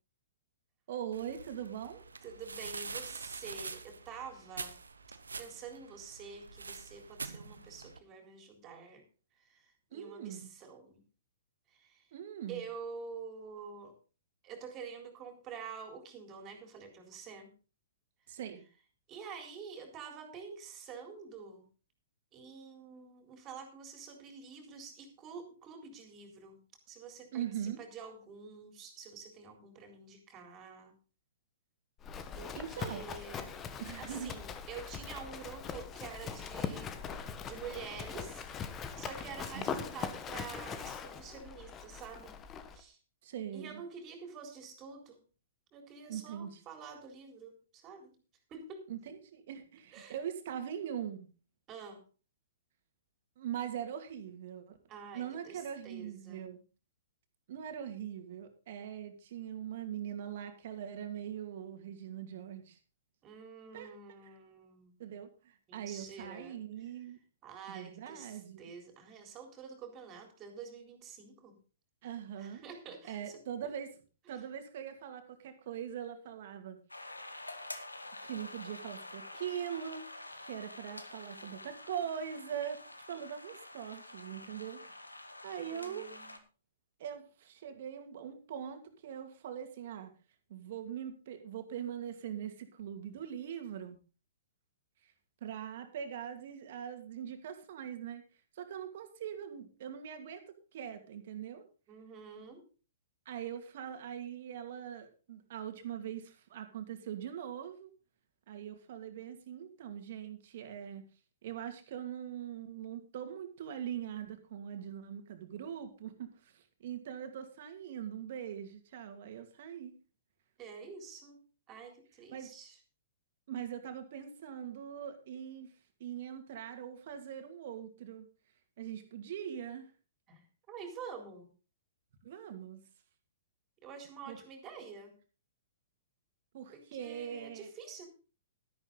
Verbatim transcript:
Oi, tudo bom? Tudo bem, e você? Eu tava pensando em você, que você pode ser uma pessoa que vai me ajudar em uma Hum, missão. hum, Eu eu tô querendo comprar o Kindle, né, que eu falei pra você. sei. E aí, eu tava pensando em, em falar com você sobre livros e clu- clube de livro. Se você participa Uhum. de alguns, se você tem algum pra me indicar. Então, Porque, assim, eu tinha um grupo que era de, de mulheres, só que era mais voltado para estudos feministas, sabe? E eu não sei. queria que fosse de estudo, eu queria só Entendi. falar do livro, sabe? Entendi. Eu estava em um, Ah, mas era horrível. ai, Não que é que era tristeza. horrível. Não era horrível. É, tinha uma menina lá que ela era meio Regina George, Hum, entendeu? Aí eu mentira. saí, Ai, que verdade. tristeza. Ai, essa altura do campeonato, pleno dois mil e vinte e cinco. Aham. É, toda vez, toda vez que eu ia falar qualquer coisa, ela falava que não podia falar sobre aquilo, que era para falar sobre outra coisa. Tipo, ela dava uns cortes, entendeu? Aí eu, Hum, eu cheguei a um a um ponto que eu falei assim: ah, vou, me, pe- vou permanecer nesse clube do livro para pegar as, i- as indicações, né? Só que eu não consigo, eu não me aguento quieta, entendeu? uhum. Aí eu falo, aí ela, a última vez aconteceu de novo. Aí eu falei bem assim, então, gente, é, eu acho que eu não, não tô muito alinhada com a dinâmica do grupo, então eu tô saindo. Um beijo, tchau. Aí eu saí. É isso. Ai, que Mas, triste. mas eu tava pensando em, em entrar ou fazer um outro. A gente podia? Ai, vamos. Vamos. Eu acho uma Por, ótima ideia, porque é porque difícil.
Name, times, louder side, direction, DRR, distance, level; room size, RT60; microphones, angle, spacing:
voice 1, 0.9-2.0 9.9-10.5 12.1-12.6 18.3-18.6 27.3-27.8 32.5-33.1 33.8-34.3 39.5-39.8 43.2-43.8 46.1-46.6 48.9-51.3 53.4-54.8 55.1-56.6 57.5-62.8 63.7-63.9 65.0-67.2 67.7-68.6 72.0-72.6 73.0-73.9 74.3-76.8 78.2-80.1 80.4-82.8 83.1-84.9 85.4-86.1 87.0-90.1 90.5-94.0 95.0-95.1 95.4-98.2 98.6-101.6 103.3-107.9 108.5-111.1 111.4-119.9 122.3-122.5 123.5-125.7 126.0-128.3 128.8-129.9 132.2-132.8 134.3-134.4 136.5-137.7, right 9 dB, 50° right, 6 dB, 2.5 m, -42 dB
sound 1, 1.1-8.0, right 4 dB, 80° right, 1.1 m, -45 dB
voice 2, 2.2-4.8 5.4-9.0 9.4-9.7 9.9-11.0 11.7-12.0 12.5-13.9 14.4-17.5 18.3-18.4 19.1-21.6 22.3-26.6 26.9-30.9 32.3-33.6 34.0-36.9 37.4-38.4 39.0-42.3 42.7-43.0 43.5-45.2 45.7-48.1 48.5-48.9 49.9-50.2 51.7-52.0 54.9-56.5 63.2-64.9 65.7-66.6 67.4-71.6 72.0-72.1 72.4-73.4 85.7-86.4 101.9-102.7 120.6-121.4 121.7-122.8 130.3-131.5 133.8-135.1 136.7-138.1, right 6 dB, 25° right, 4 dB, 3.8 m, -48 dB
Livestock farm animals working animals, 32.0-42.8, left 7 dB, 20° left, 1.4 m, -41 dB
sound 2, 76.9-86.4, left 2 dB, 90° left, 1.6 m, -48 dB
12.5 x 11.5 x 4.0 m, 0.35 s
figure-of-eight pair, 115°, 0 cm